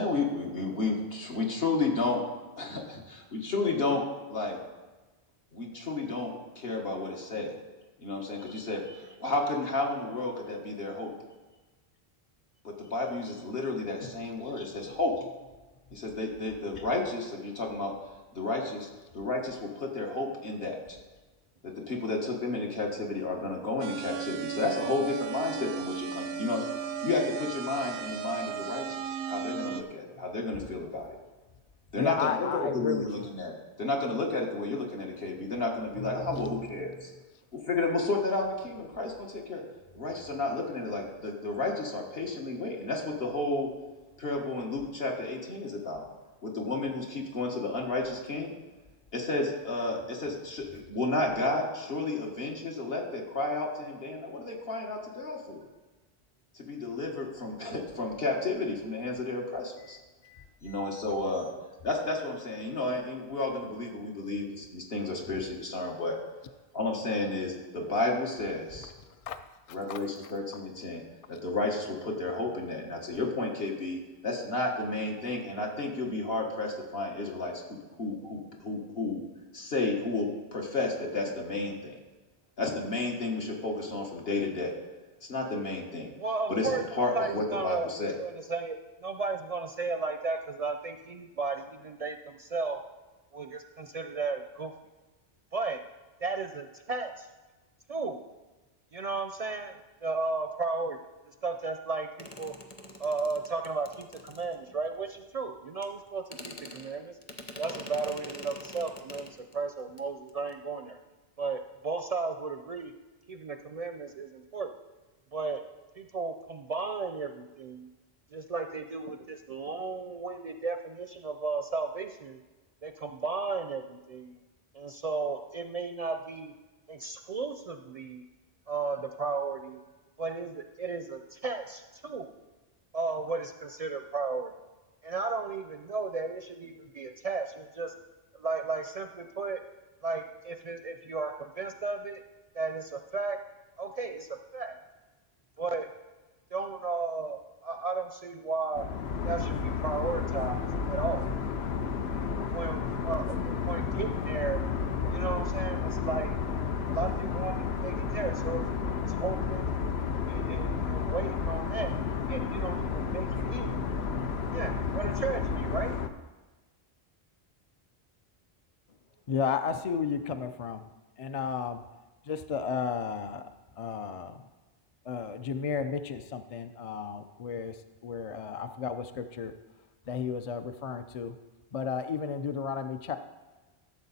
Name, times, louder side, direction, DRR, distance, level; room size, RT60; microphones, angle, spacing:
voice 1, 0.0-2.2 2.6-4.0 4.3-4.6 5.5-7.5 8.0-11.1 12.6-15.1 15.9-17.9 18.3-18.9 19.1-21.0 21.6-26.6 27.0-31.1 31.9-37.1 37.5-39.6 39.9-43.7 44.2-46.0 46.4-48.5 49.1-55.6 56.5-60.0 60.6-61.5 61.8-66.2 66.7-68.9 69.7-71.0 71.3-79.2 79.5-82.0 82.6-84.7 85.3-86.1 86.5-86.7 86.9-88.1, left 3 dB, 75° left, 0 dB, 1.8 m, -32 dB
sound 1, 23.8-29.8, right 8 dB, 85° right, 0.9 m, -36 dB
voice 2, 32.0-33.3 36.0-36.5 60.2-60.8 69.3-69.4 69.9-70.0 169.3-170.8 171.2-171.8 172.2-173.4 173.8-174.5 175.1-179.5 180.1-181.3 181.7-183.2, left 6 dB, 50° left, 9 dB, 0.4 m, -33 dB
voice 3, 86.2-87.9 88.2-92.8 93.3-94.7 95.5-95.8 96.2-97.3 97.9-98.2 98.9-101.0 101.2-102.5 103.0-107.2 107.6-111.0 111.4-112.9 113.3-114.7 115.3-115.6 116.0-117.9 118.3-122.4 122.8-124.4 124.7-126.5 126.9-128.2 128.7-129.9 130.2-132.3 132.9-134.5 135.0-137.9 138.3-139.6 140.0-142.2 142.5-143.4 143.8-144.8 145.6-145.9 146.5-148.9 149.2-151.3 152.5-154.6 155.1-156.4 156.9-159.7 160.3-162.0 162.3-163.9 164.5-165.9, right 4 dB, 50° right, 6 dB, 0.5 m, -34 dB
sound 2, 102.2-104.9 105.8-105.9 106.3-109.6 109.9-110.0 110.3-110.5, left 1 dB, 35° left, 0.9 m, -45 dB
sound 3, 148.8-166.1, left 6 dB, 90° left, 0.9 m, -31 dB
13.0 x 7.1 x 4.1 m, 1.2 s
omnidirectional pair, 1.0 m